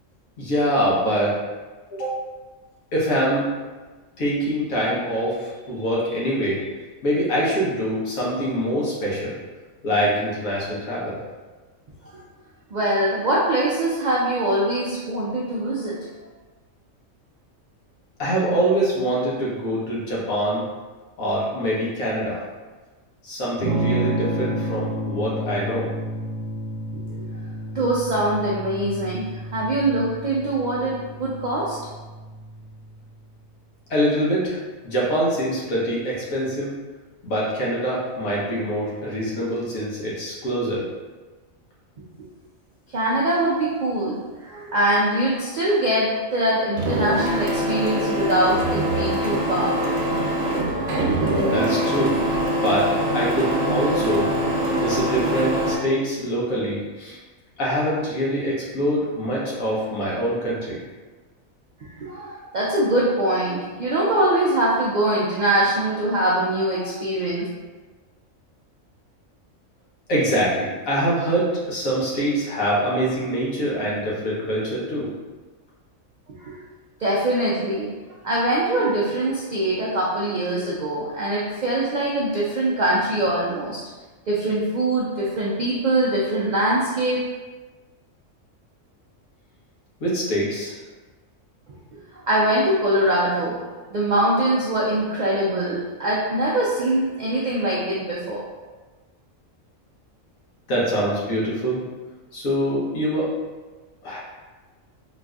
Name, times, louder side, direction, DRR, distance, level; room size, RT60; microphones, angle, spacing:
voice 1, 0.4-1.3 1.9-2.2 2.9-3.5 4.2-6.7 7.0-9.3 9.8-11.2 18.2-20.6 21.2-22.4 23.2-25.9 33.9-36.7 37.2-40.8 51.5-52.2 52.5-54.3 54.8-57.2 57.6-60.8 70.1-75.1 90.0-90.8 100.7-101.8 102.3-103.3 104.0-104.2, equal, 85° left, -6 dB, 1.4 m, -24 dB
voice 2, 12.7-16.0 27.7-31.8 42.9-49.8 62.0-67.5 77.0-77.9 78.2-83.8 84.3-87.2 92.1-93.6 93.9-98.4, right 1 dB, 80° right, -5 dB, 0.4 m, -23 dB
Electric guitar / Strum, 23.6-33.3, right 1 dB, 5° right, 0.8 m, -31 dB
Printer, 46.8-55.8, right 1 dB, 65° right, 0.8 m, -23 dB
3.9 x 2.5 x 2.3 m, 1.3 s
omnidirectional pair, 1.4 m